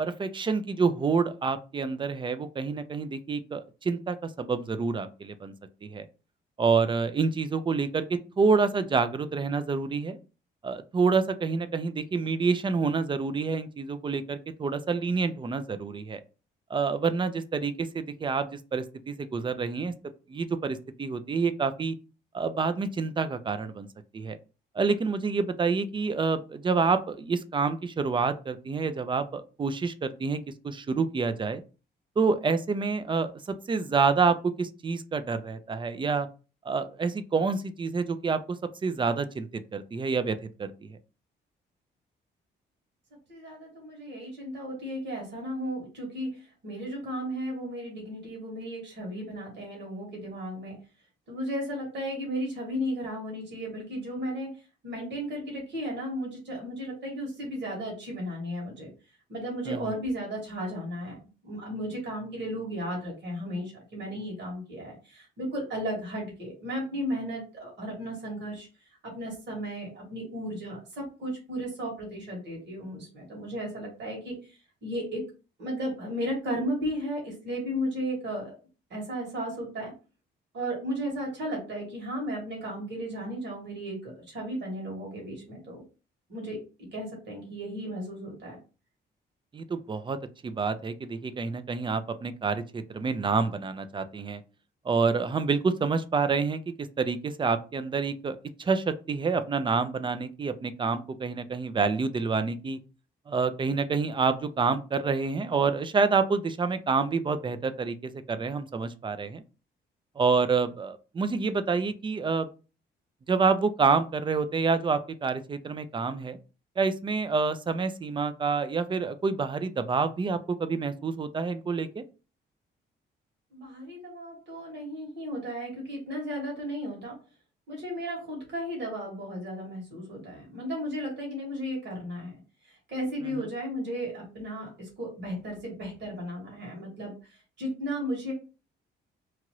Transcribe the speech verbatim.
Perfection की जो होड़ आपके अंदर है, वो कहीं न कहीं देखिए एक चिंता का सबब ज़रूर आपके लिए बन सकती है। और इन चीज़ों को लेकर के थोड़ा-सा जागरूक रहना ज़रूरी है। अ, थोड़ा-सा कहीं न कहीं देखिए मीडिएशन होना ज़रूरी है, इन चीज़ों को लेकर के थोड़ा-सा लीनिएंट होना ज़रूरी है। अ, वरना जिस तरीके से देखिए आप जिस परिस्थिति से गुज़र रही हैं, इस त ये जो परिस्थिति होती है, ये काफ़ी अ, बाद में चिंता का कारण बन सकती है। अ, लेकिन मुझे ये बताइए कि अ, जब आप इस काम की शुरुआत करती हैं या जब आप कोशिश करती हैं कि इसको शुरू किया जाए, तो ऐसे में अ, सबसे ज़्यादा आपको किस चीज़ का डर रहता है? या अ, ऐसी कौन-सी चीज़ है जो कि आपको सबसे ज़्यादा चिंतित करती है या व्यथित करती है? सबसे ज़्यादा तो मुझे यही चिंता होती है कि ऐसा ना हो, चूँकि मेरे जो काम है वो मेरी डिग्निटी, वो मेरी एक छवि बनाते हैं लोगों के दिमाग में। तो मुझे ऐसा लगता है कि मेरी छवि नहीं खराब होनी चाहिए, बल्कि जो मैंने मेंटेन करके रखी है ना, मुझे च मुझे लगता है कि उससे भी ज़्यादा अच्छी बनानी है मुझे। मतलब मुझे हुँ, और हुँ। भी ज़्यादा छा जाना है। उम, अब मुझे काम के लिए लोग याद रखें हमेशा कि मैंने ये काम किया है। बिल्कुल अलग हट के मैं अपनी मेहनत और अपना संघर्ष, अपना समय, अपनी ऊर्जा, सब कुछ पूरे सौ प्रतिशत देती हूँ उसमें। तो मुझे ऐसा लगता है कि ये एक मतलब मेरा कर्म भी है, इसलिए भी मुझे एक अ, ऐसा एहसास होता है और मुझे ऐसा अच्छा लगता है कि हाँ, मैं अपने काम के लिए जानी जाऊँ, मेरी एक छवि बने लोगों के बीच में। तो मुझे कह सकते हैं कि यही महसूस होता है। ये तो बहुत अच्छी बात है कि देखिए कहीं न कहीं आप अपने कार्यक्षेत्र में नाम बनाना चाहती हैं। और हम बिल्कुल समझ पा रहे हैं कि किस तरीके से आपके अंदर एक इच्छा शक्ति है अपना नाम बनाने की, अपने काम को कहीं न कहीं वैल्यू दिलवाने की। अ, कहीं न कहीं आप जो काम कर रहे हैं और शायद आप उस दिशा में काम भी बहुत बेहतर तरीके से कर रहे हैं, हम समझ पा रहे हैं। और ब मुझे ये बताइए कि अ जब आप वो काम कर रहे होते हैं या जो आपके कार्यक्षेत्र में काम है, क्या इसमें अ, समय सीमा का या फिर कोई बाहरी दबाव भी आपको कभी महसूस होता है इनको लेके? बाहरी दबाव तो नहीं ही होता है, क्योंकि इतना ज़्यादा तो नहीं होता। मुझे मेरा खुद का ही दबाव बहुत ज़्यादा महसूस होता है। मतलब मुझे लगता है कि नहीं, मुझे ये करना है। कैसे भी हुँ, हो हुँ। जाए मुझे अपना इसको बेहतर से बेहतर बनाना है। मतलब जितना मुझे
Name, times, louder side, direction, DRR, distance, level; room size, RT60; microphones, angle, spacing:
voice 1, 0.0-5.5 5.8-6.0 6.6-10.2 10.6-16.2 16.7-19.9 20.3-22.0 22.3-23.9 24.1-24.4 24.7-31.6 32.2-36.3 36.6-41.0 59.7-59.9 89.5-90.2 90.4-94.4 94.9-102.8 103.3-109.4 110.2-112.5 113.3-116.4 116.8-122.0 133.2-133.5, right 4 dB, 25° right, 11 dB, 0.4 m, -28 dB
voice 2, 43.3-50.8 51.3-54.5 54.8-58.9 59.3-61.2 61.4-68.7 69.0-75.2 75.6-78.5 78.9-79.9 80.5-85.8 86.3-86.6 86.9-88.6 123.5-127.2 127.7-132.3 132.6-138.3, equal, 65° right, -2 dB, 1.6 m, -35 dB
2.9 x 2.4 x 3.0 m, 0.34 s
cardioid pair, 95°, 19 cm